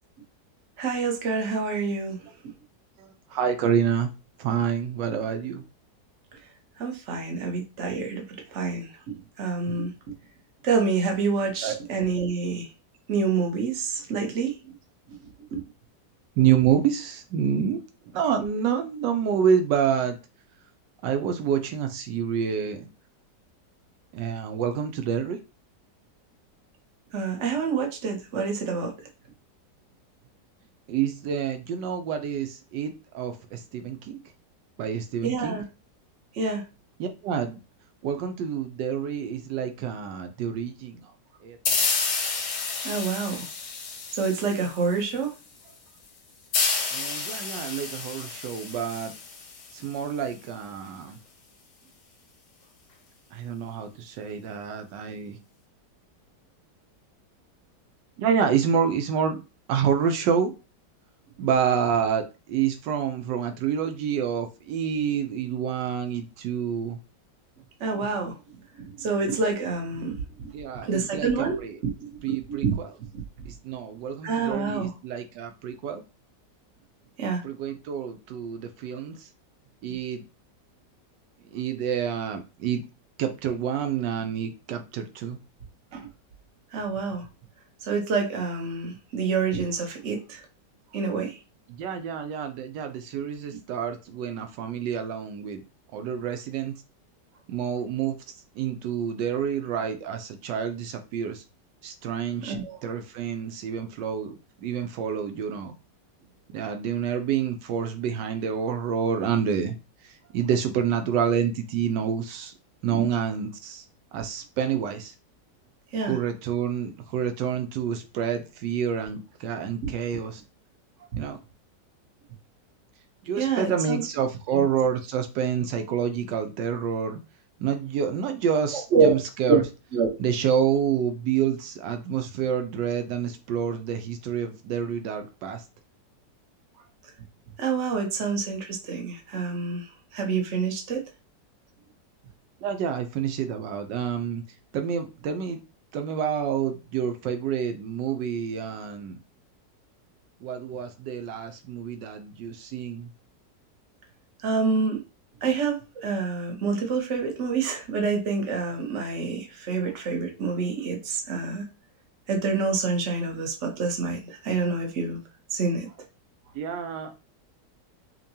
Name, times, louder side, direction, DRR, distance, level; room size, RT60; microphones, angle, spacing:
voice 1, 0.8-2.2 6.8-8.2 8.5-9.9 10.6-12.7 13.1-14.7 15.5-15.6 27.1-28.9 35.2-35.6 36.3-36.6 42.8-43.4 44.1-45.3 67.8-68.3 68.8-70.2 70.9-71.6 71.8-72.7 73.1-73.2 74.2-74.9 77.2-77.4 85.9-86.1 86.7-87.3 87.8-90.4 90.9-91.4 102.5-102.8 113.0-113.1 115.9-116.2 119.8-119.9 123.4-124.0 124.5-124.6 128.9-129.1 129.5-129.6 129.9-130.1 137.6-139.9 140.1-141.0 154.4-155.0 155.4-161.6 162.3-165.2 165.5-165.9, right 4 dB, 50° right, 2 dB, 1.0 m, -27 dB
voice 2, 3.0-4.1 4.4-5.6 11.6-11.7 16.4-17.8 18.1-20.2 21.0-22.9 24.1-25.4 30.9-34.2 34.8-35.6 37.0-37.6 38.0-41.1 41.4-41.6 46.9-49.1 49.7-51.2 53.3-55.4 58.2-59.4 59.7-60.5 61.4-67.0 70.5-71.8 72.2-72.6 73.4-76.0 77.4-79.3 79.8-80.2 81.5-82.8 83.2-85.4 91.7-95.6 95.9-96.7 97.5-98.2 98.6-101.4 101.8-105.7 106.5-109.8 110.0-112.5 112.8-113.8 114.1-115.1 116.0-120.4 121.2-121.4 123.2-127.2 127.6-129.6 130.2-135.6 142.6-144.4 144.7-145.6 145.9-149.2 150.4-153.1 166.5-167.1, right 8 dB, 85° right, 6 dB, 1.3 m, -28 dB
sound 1, 41.7-45.0 46.5-50.0, left 4 dB, 75° left, 1.4 m, -30 dB
5.5 x 2.2 x 2.7 m, 0.30 s
omnidirectional pair, 1.9 m